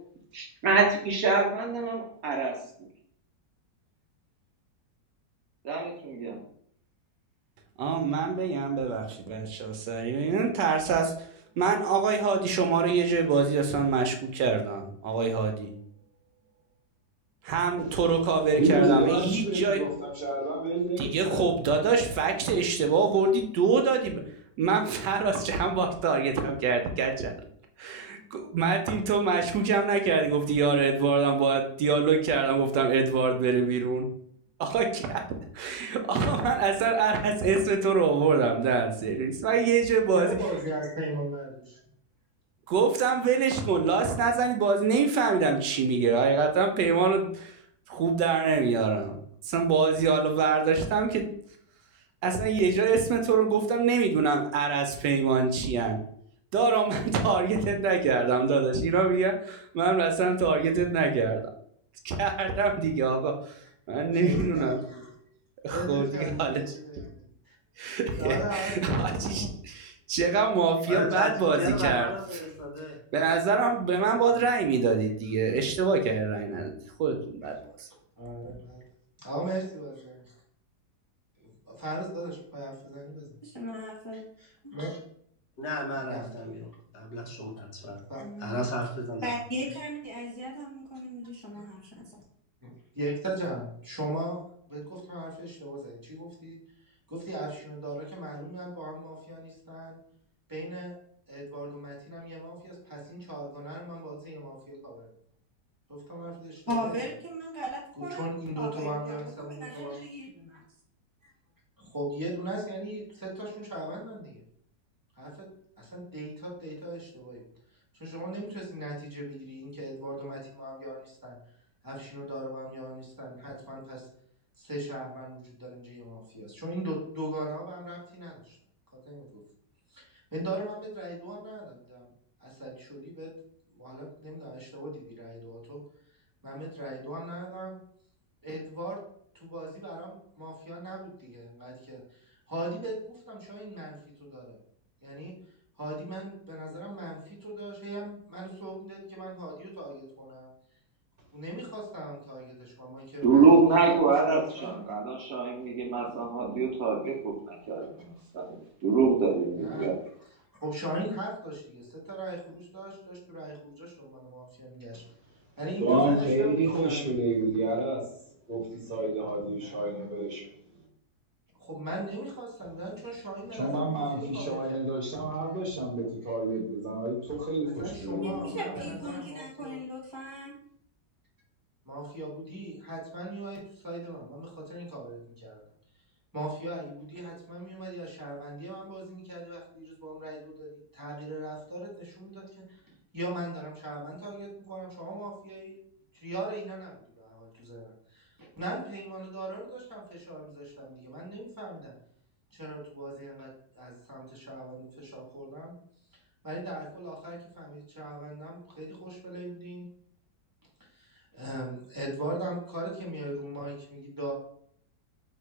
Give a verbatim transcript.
قطعی شهروندم هم عرس بود. دمتون گرم. آه من بگم ببخشید بچه‌ها سریع این ترس از من آقای هادی شما رو یه جای بازی اصلا مشکوک کردم. آقای هادی هم تو رو کاور کردم هیچ جای دیگه. خب داداش فکت اشتباه آوردی دو دادی. من فراز چند بار تارگتم کردی کچل متین تو مشکوکم نکردی گفتی یار ادواردم باید دیالوگ کردم گفتم ادوارد بره بیرون. آقا کرد آقا من اصلا از اسم تو رو آوردم در سریس من یه جای بازی گفتم ولش کن لاست نزنی بازی نمیفهمیدم چی میگه حقیقتا پیمان رو خوب در نمیارم اصلا بازی حالا برداشتم که اصلا یه جای اسم تو رو گفتم نمیدونم عرض پیمان چی هن دارم من تارگتت نکردم داداش اینا میگه من اصلا تارگتت نکردم کردم دیگه آقا من نمیدونم خود دیگه حالش چقدر مافیا بد بازی کرد به نظرم به من باید رأی میدادید دیگه اشتباه کرد رأی ندادید خودتون بد بازی آقا مرسی باشه فرض داداش پای حرف بزنی بزن من حرف نه من رفتم بیرون قبل از شما حتما عرص حرف بزن بعد یه کمی اذیت هم میکنه میگه شما حرف نزن یکتا جان شما بهت گفتم حرف اشتباه زدی چی گفتی؟ گفتی افشین و دارا که معلومه با هم مافیا نیستن بین ادوارد و متین هم یه مافیا است پس این چهارگانه رو من بازی یه مافیا کاور میکنم گفتم حرف اشتباه کاور که من غلط کنم چون این دو تا با هم یانستم اون دو تا خب یه دونه است یعنی سه تاشون شهروندن دیگه حرف اصلا دیتا دیتا اشتباهی بود چون شما نمیتونستی نتیجه بگیری این که ادوارد و متین با هم یار نیستن افشین و دارا با هم یار نیستن حتما پس سه شهروند وجود داره اینجا یه مافیاست چون این دو دوگانه ها به هم ربطی نداشتن خاطر اینو گفت این دارا من بهت رأی دو هم ندادم دیدم عصبی شدی بهت حالا نمیدونم اشتباه دیدی رأی دو تو من بهت رأی دو هم ندادم ادوارد تو بازی برام مافیا نبود دیگه انقدر که هادی بهت گفتم شاید این منفی تو داره یعنی هادی من به نظرم منفی تو داشت هم منو سوق میدادی که من هادی رو تارگت کنم نمیخواستم تارگتش کنم من که دروغ نگو عرض جان الان شاهین میگه مثلا هادی رو تارگت بود نکردم دروغ داری میگه خب شاهین حق داشت دیگه سه تا رای خروج داشت داشت تو رای خروجاش دنبال مافیا میگشت یعنی این تو خیلی خوش بله بودی عرض گفتی ساید هادی و شاهین بهش خب من نمیخواستم من چون شاهین چون من منفی شاهین داشتم حق داشتم به تو تارگت بزنم ولی تو خیلی خوش بودی میشه پینگ نکنین لطفاً مافیا بودی حتما میومدی تو ساید من من به خاطر این کاورت میکردم مافیا اگه بودی حتما میومدی از شهروندی من بازی میکردی وقتی دیروز با هم رای دو دادی تغییر رفتارت نشون میداد که یا من دارم شهروند تارگت میکنم شما مافیایی یار اینا نبودی به هر حال تو ذهنم من پیمان و دارا رو داشتم فشار میذاشتم دیگه من نمیفهمیدم چرا تو بازی اینقدر از سمت شهروند فشار خوردم ولی در کل آخر که فهمید شهروندم خیلی خوشبلی بودین ادوارد هم کارت که میای رو مایک میگی دا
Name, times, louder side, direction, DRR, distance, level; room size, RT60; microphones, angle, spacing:
voice 1, 0.3-2.6 5.6-6.4 153.2-158.4 158.8-160.0, right 4 dB, 60° right, -1 dB, 1.1 m, -25 dB
voice 2, 7.8-11.1 11.6-15.7 17.4-19.8 21.0-24.2 24.6-27.3 27.8-34.1 34.6-35.2 35.5-40.3 42.7-47.5 47.9-49.2 49.5-51.3 52.2-56.0 56.5-61.4 62.0-63.3 63.9-64.8 65.6-66.6 67.8-72.1 73.1-76.7 77.0-77.5, right 5 dB, 80° right, 5 dB, 1.3 m, -25 dB
voice 3, 18.3-21.4 165.8-168.1 168.5-170.4 173.6-178.8, right 2 dB, 35° right, -3 dB, 1.1 m, -29 dB
voice 4, 40.1-41.8 64.1-65.1 65.7-67.5 68.2-69.5 74.3-74.4 75.5-75.6 77.4-77.5 78.2-78.8 79.2-80.3 81.4-83.3 84.4-85.0 86.0-86.7 87.8-88.2 91.5-91.6 92.6-94.4 94.7-96.6 97.1-100.0 100.5-100.9 101.3-105.1 105.9-107.0 108.0-110.0 111.2-111.3 111.8-114.4 115.2-115.5 115.8-117.4 117.9-121.4 121.8-124.1 124.6-128.6 129.0-129.2 129.9-132.1 132.4-133.3 133.7-135.8 136.4-137.8 138.4-139.0 139.3-144.6 145.0-145.3 145.8-150.5 151.3-153.6 153.9-154.8 159.6-159.9 160.6-165.0 165.6-167.0 169.5-169.8 171.6-174.8 176.3-176.4 177.6-179.7 181.8-185.6 186.3-195.7 196.1-201.9 202.5-205.7 206.4-209.9 210.8-214.3, right 1 dB, 15° right, -3 dB, 1.0 m, -39 dB
voice 5, 70.9-73.0 85.6-86.6 86.9-88.0 88.4-89.3, left 1 dB, 70° left, -1 dB, 1.5 m, -33 dB
voice 6, 83.4-84.2 84.6-84.7 88.2-88.6 89.2-92.2 106.7-108.2 108.6-109.2 109.6-110.6 178.2-180.5, equal, 25° left, -5 dB, 0.5 m, -37 dB
3.4 x 2.9 x 4.5 m, 0.64 s
omnidirectional pair, 1.8 m